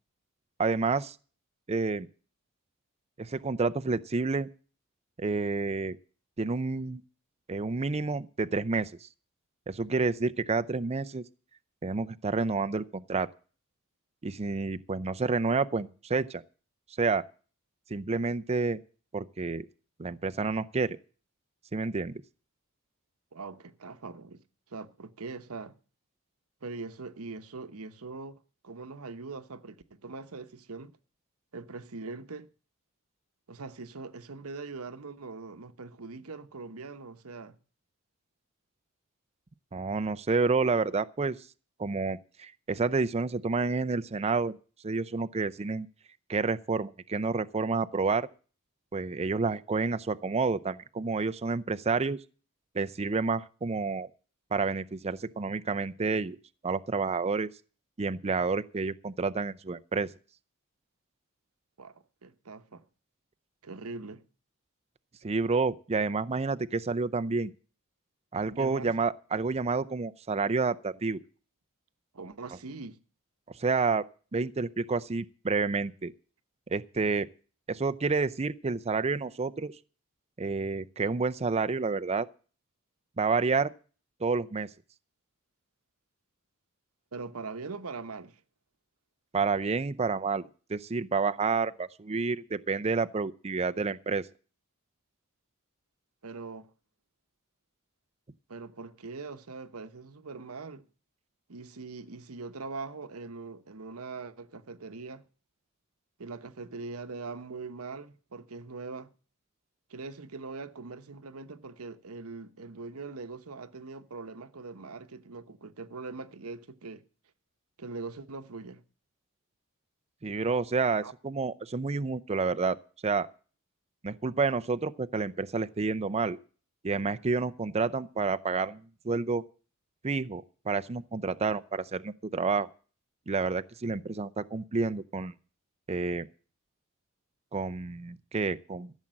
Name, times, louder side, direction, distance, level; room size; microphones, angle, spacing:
voice 1, 0.6-1.1 1.7-2.1 3.2-4.5 5.2-6.0 6.4-7.0 7.5-8.9 9.7-11.2 11.8-13.3 14.2-16.4 17.0-17.2 17.9-18.8 19.1-19.6 20.0-21.0 21.7-22.2 39.7-41.4 41.8-44.6 44.8-45.9 46.3-48.3 48.9-52.2 52.7-54.1 54.5-56.4 56.6-57.5 58.0-60.1 65.2-67.5 68.3-71.2 73.6-74.0 74.3-76.1 76.7-77.3 77.7-79.7 80.4-82.3 83.2-83.7 84.2-84.7 89.3-94.2 120.2-122.8 123.0-123.3 124.0-126.4 126.8-129.4 130.0-132.7 133.3-135.3 135.9-136.3 137.5-138.9, right 4 dB, 30° right, 0.5 m, -29 dB
voice 2, 23.3-24.4 24.7-25.8 26.6-28.4 28.6-31.0 31.5-32.5 33.5-37.6 61.8-62.8 63.6-64.2 68.5-68.9 72.1-73.0 87.1-88.4 96.2-96.7 98.5-100.9 101.5-105.2 106.2-109.1 109.9-117.0 117.8-118.8 120.9-121.1, right 4 dB, 85° right, 1.0 m, -42 dB
15.0 x 7.3 x 7.5 m
head